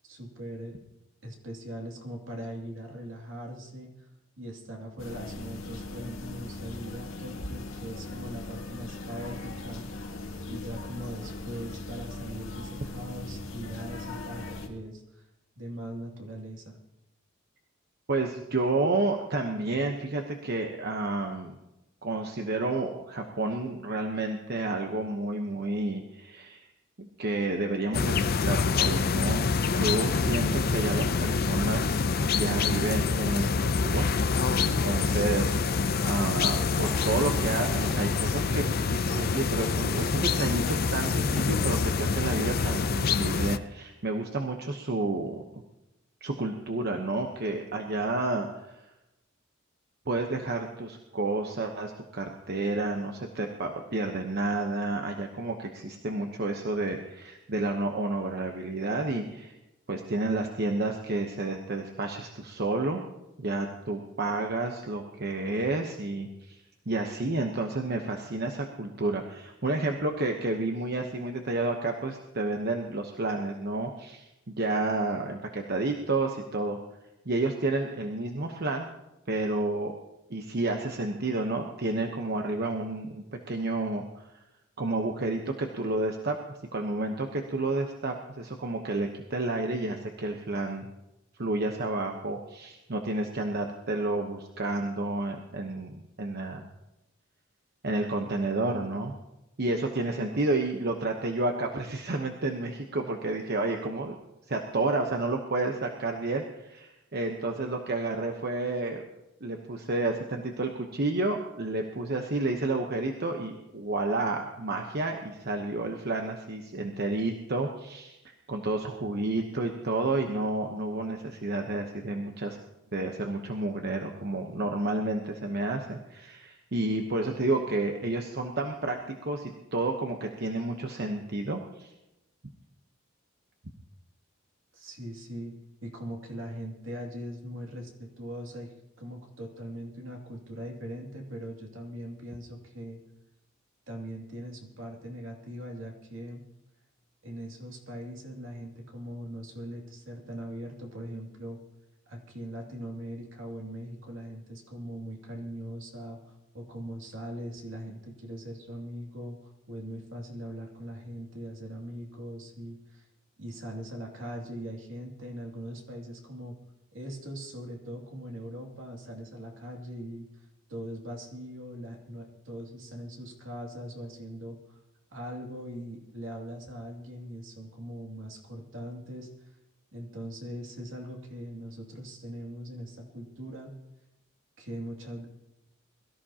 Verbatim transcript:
súper especiales como para ir a relajarse y estar afuera de las motos. Obviamente me gusta ir dentro porque es como la parte más caótica y ya como después para salir de ese caos ir a esa parte que es de más naturaleza. Pues yo también, fíjate que am, considero Japón realmente algo muy, muy que deberíamos de visitar todos, ¿no? Yo pienso que ya las personas ya viven en nosotros, entonces, ah, por todo lo que hace, hay cosas que dices, oye, pero ¿por qué se detallitos tan sencillos, pero que te hace la vida tan imposible? Me gusta mucho su, su cultura, ¿no? Que allá puedes dejar tus cosas, tu cartera, no se te pa- pierde nada. Allá como que existe mucho eso de, de la no- honorabilidad y pues tienen las tiendas que se te despaches tú solo, ya tú pagas lo que es y, y así, entonces me fascina esa cultura. Un ejemplo que, que vi muy así, muy detallado acá, pues te venden los flanes, ¿no? Ya empaquetaditos y todo. Y ellos tienen el mismo flan, pero, y sí hace sentido, ¿no? Tiene como arriba un pequeño, como agujerito que tú lo destapas, y con el momento que tú lo destapas, eso como que le quita el aire y hace que el flan fluya hacia abajo. No tienes que andártelo buscando en, en la- en el contenedor, ¿no? Y eso tiene sentido y lo traté yo acá precisamente en México porque dije, oye, ¿cómo se atora? O sea, no lo puedes sacar bien. Entonces lo que agarré fue, le puse así tantito el cuchillo, le puse así, le hice el agujerito y voilà, magia y salió el flan así enterito, con todo su juguito y todo y no, no hubo necesidad de, así de muchas, de hacer mucho mugrero como normalmente se me hace. Y por eso te digo que ellos son tan prácticos y todo como que tiene mucho sentido. Sí, sí, y como que la gente allí es muy respetuosa y como totalmente una cultura diferente, pero yo también pienso que también tiene su parte negativa, ya que en esos países la gente como no suele ser tan abierto, por ejemplo, aquí en Latinoamérica o en México la gente es como muy cariñosa o como sales y la gente quiere ser su amigo o es muy fácil hablar con la gente y hacer amigos y, y sales a la calle y hay gente en algunos países como estos, sobre todo como en Europa, sales a la calle y todo es vacío, la- no- todos están en sus casas o haciendo algo y le hablas a alguien y son como más cortantes. Entonces es algo que nosotros tenemos en esta cultura que muchas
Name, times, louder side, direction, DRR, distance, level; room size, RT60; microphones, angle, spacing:
voice 1, 0.0-0.8 1.2-3.9 4.4-9.9 10.5-15.2 15.6-16.8 134.7-135.5 135.8-143.0 143.9-146.4 147.2-151.6 152.1-163.0 163.4-166.5 166.9-170.3 170.7-174.8 175.1-179.3 179.9-183.7 184.6-185.3, equal, 75° right, 1 dB, 2.6 m, -40 dB
sound 1, 5.0-14.7, left 2 dB, 85° left, 1.9 m, -39 dB
voice 2, 18.1-21.5 22.0-26.7 27.0-29.5 29.7-33.5 33.8-34.1 34.3-45.4 46.2-48.8 50.1-59.6 59.9-63.0 63.4-76.8 77.2-78.9 79.3-79.9 80.3-84.4 84.8-90.9 91.4-96.7 97.8-99.1 99.6-104.1 104.5-109.0 109.4-122.6 122.9-129.0 129.2-131.9, right 2 dB, 55° right, 3 dB, 1.0 m, -30 dB
sound 2, 27.9-43.6, left 5 dB, 50° left, 0.5 m, -26 dB
sound 3, 36.8-38.0 39.6-39.7 40.0-40.1 40.7-40.8 41.4-41.5, left 1 dB, 5° left, 1.6 m, -42 dB
22.0 x 13.5 x 2.9 m, 0.94 s
head